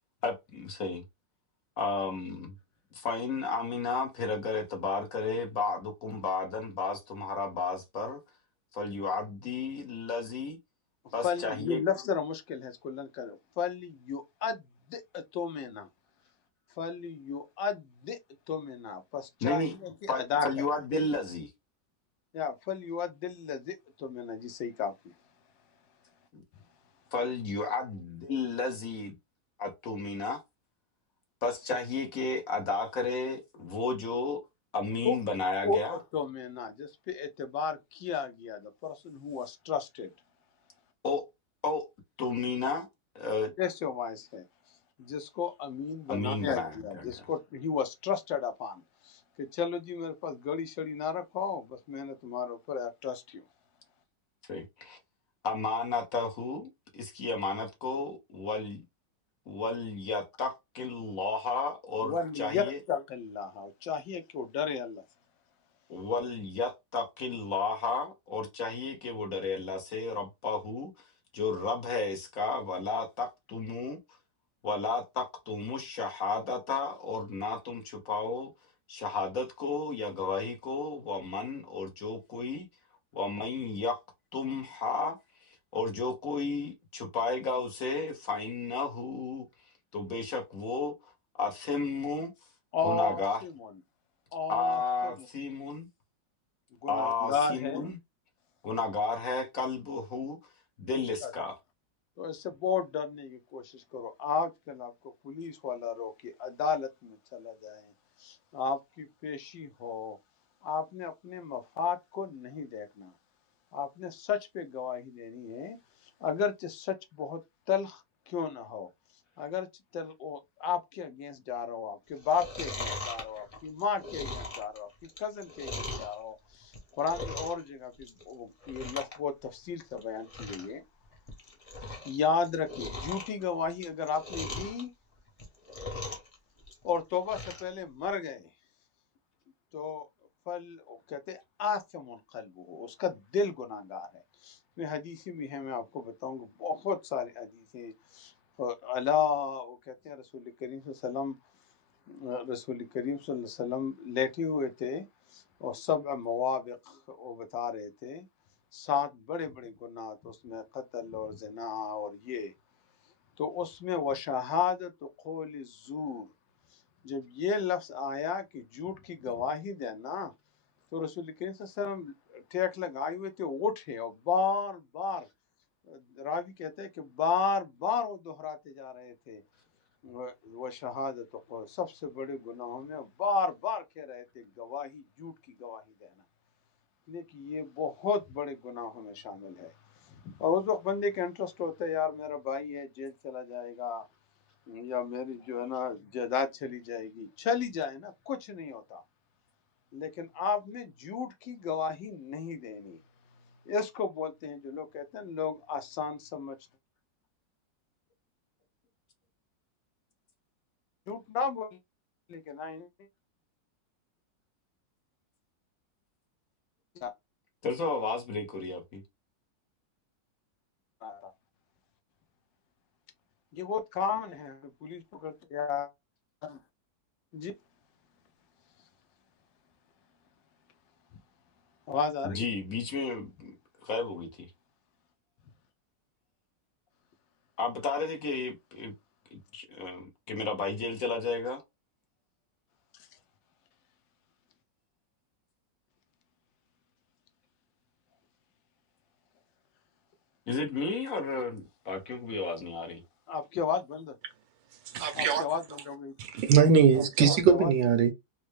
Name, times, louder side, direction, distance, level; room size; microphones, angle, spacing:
voice 1, 0.2-1.0 1.8-2.5 2.9-8.2 8.7-10.6 11.1-11.8 19.4-19.7 20.1-21.5 26.3-26.4 27.1-29.1 29.6-30.4 31.4-34.4 34.7-36.0 41.0-41.3 41.6-41.9 42.2-42.9 43.1-43.5 46.1-47.1 54.5-55.0 55.4-58.8 59.5-62.8 65.9-70.9 71.3-74.0 74.6-78.5 78.9-82.7 83.1-84.0 84.3-85.2 85.7-89.5 89.9-91.0 91.4-92.3 92.8-93.4 94.5-95.9 96.9-98.0 98.6-100.4 100.8-101.6 217.6-219.0 232.2-233.5 233.8-234.3 237.6-238.9 239.3-241.6 250.5-253.0, left 4 dB, 55° left, 1.1 m, -33 dB
voice 2, 11.2-15.9 16.8-18.2 18.5-20.5 22.3-24.9 35.0-35.2 35.6-35.8 36.1-40.1 43.6-44.4 45.0-53.4 62.0-65.0 92.7-93.7 94.3-95.3 96.8-97.9 101.2-101.3 102.2-104.9 105.2-107.9 108.2-110.2 110.6-113.1 113.7-115.8 116.2-117.4 117.7-118.9 119.4-119.7 119.9-124.9 125.2-126.7 127.0-130.8 132.0-134.9 136.8-138.5 139.7-140.1 140.5-144.1 144.4-148.3 148.6-151.4 152.1-155.1 155.3-158.2 158.7-162.5 163.4-166.3 167.0-170.3 170.9-175.3 175.9-179.4 180.0-185.8 187.1-189.7 190.1-194.0 194.7-199.0 199.9-203.0 203.7-206.6 211.1-211.8 212.3-212.9 217.0-217.1 221.0-221.3 223.5-225.9 226.4-226.6 227.3-227.5 231.9-232.5 253.3-254.1 255.1-256.1 257.2-257.7, left 6 dB, 85° left, 1.3 m, -34 dB
Chewing mastication, 122.2-126.2 126.6-127.7 127.9-128.3 128.6-129.2 129.4-129.5 130.0-130.1 130.3-130.7 131.1-132.2 132.4-134.8 135.3-136.3 136.6-137.7 138.1-138.2, left 2 dB, 35° left, 0.6 m, -39 dB
voice 3, 254.9-255.4 256.2-258.1, right 6 dB, 85° right, 1.5 m, -21 dB
4.2 x 2.1 x 3.1 m
omnidirectional pair, 2.0 m